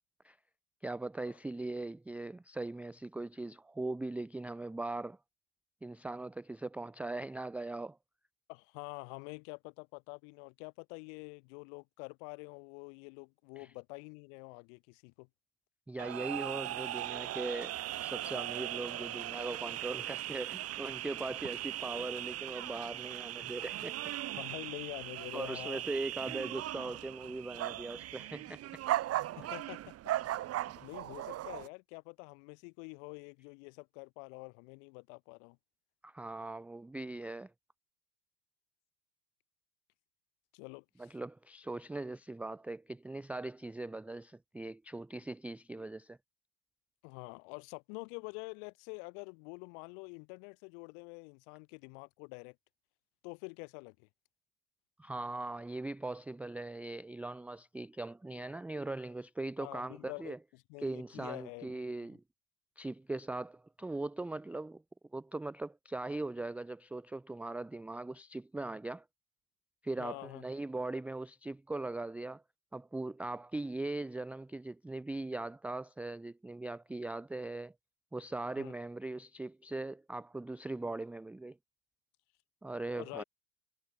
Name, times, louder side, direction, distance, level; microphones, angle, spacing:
voice 1, 0.8-5.2 5.8-8.0 13.6-13.7 15.9-17.8 18.0-24.0 25.3-28.6 36.0-37.5 41.0-46.2 55.0-60.4 60.8-62.2 62.8-64.8 65.1-69.0 69.8-72.4 72.7-77.7 78.1-81.6 82.6-83.2, right 2 dB, 5° right, 0.4 m, -40 dB
voice 2, 8.5-15.3 24.4-25.8 29.4-29.9 30.3-30.5 30.8-35.6 40.5-40.8 47.0-52.5 53.2-54.1 59.6-60.3 60.7-61.7 70.0-70.4 78.6-78.7 82.9-83.2, left 40 dB or more, 65° left, 1.3 m, -47 dB
sound 1, 16.0-31.7, right 13 dB, 40° right, 1.1 m, -38 dB
hypercardioid pair, 90°, 37 cm